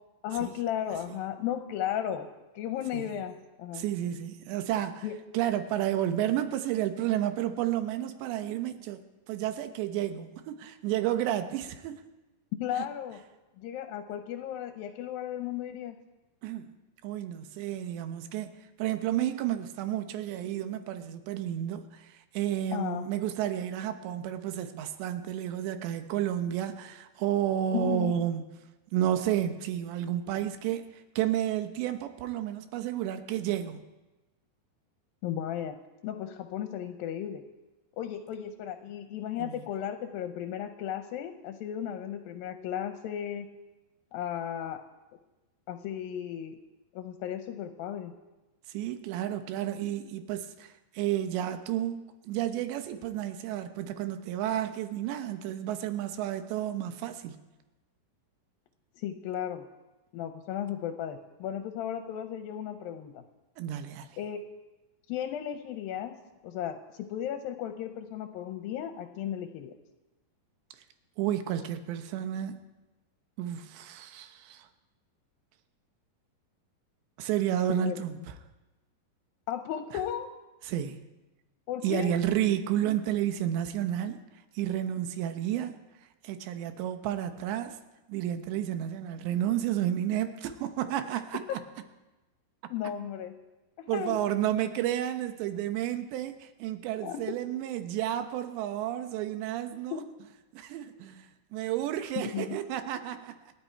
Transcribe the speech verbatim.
Ah, Sí, claro, ajá. No, claro. Qué buena sí, idea. Ajá. sí, sí, sí. O sea, Sí. claro, para devolverme pues sería el problema, pero por lo menos para irme yo, pues ya sé que llego, llego gratis. Claro. Llega a cualquier lugar. ¿Y a qué lugar del mundo irías? Uy, no sé, digamos que, por ejemplo, México me gusta mucho, ya he ido, me parece súper lindo. Eh, me Ajá. gustaría ir a Japón, pero pues es bastante lejos de acá de Colombia. Ujú. O no sé, si algún país que, que me dé el tiempo, por lo menos para asegurar que llego. No, vaya. No, pues Japón estaría increíble. Oye, oye, espera. Y, imagínate Dime. colarte, pero en primera clase, así de un avión de primera clase. ah, Así. O sea, estaría súper padre. Sí, claro, claro. Y, y pues eh, ya tú ya llegas y pues nadie se va a dar cuenta cuando te bajes ni nada. Entonces va a ser más suave todo, más fácil. Sí, claro. No, pues suena súper padre. Bueno, entonces ahora te voy a hacer yo una pregunta. Dale, dale. Eh, ¿quién elegirías? O sea, si pudieras ser cualquier persona por un día, ¿a quién elegirías? Uy, cualquier persona. Uf, sería Donald Primero. Trump. ¿A poco? Sí. ¿Por Y haría el qué? ridículo en televisión nacional y renunciaría, echaría todo para atrás, diría en televisión nacional, renuncio, soy un inepto. No, hombre. Por favor, no me crean, estoy demente, encarcélenme ya, por favor, soy un asno, me urge.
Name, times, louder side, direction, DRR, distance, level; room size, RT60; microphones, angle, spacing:
voice 1, 0.2-2.3 2.5-3.3 3.6-3.8 5.0-5.1 12.5-13.2 13.6-16.0 22.7-23.1 27.7-28.1 35.2-35.8 36.0-37.4 38.0-43.5 44.1-44.8 45.7-46.6 46.9-48.1 59.0-59.7 60.1-63.2 64.2-64.4 65.1-66.1 66.4-69.8 77.7-78.0 79.5-80.3 81.7-82.1 91.5-91.6 92.7-93.4 93.9-94.2 97.0-97.4 99.9-100.1 102.2-102.6, left 10 dB, 75° left, 7 dB, 2.2 m, -35 dB
voice 2, 3.7-5.1 5.3-9.0 9.3-12.0 12.8-12.9 16.4-16.7 17.0-18.5 18.8-28.5 28.9-30.9 31.2-33.8 39.4-39.7 48.7-57.4 63.6-64.2 71.2-72.6 73.4-74.7 77.2-78.3 79.9-80.0 80.6-81.0 81.8-84.2 84.5-85.8 86.2-87.8 88.1-91.4 93.9-100.0 100.5-103.4, right 11 dB, 90° right, 8 dB, 3.2 m, -31 dB
27.5 x 10.5 x 4.5 m, 1.1 s
omnidirectional pair, 4.9 m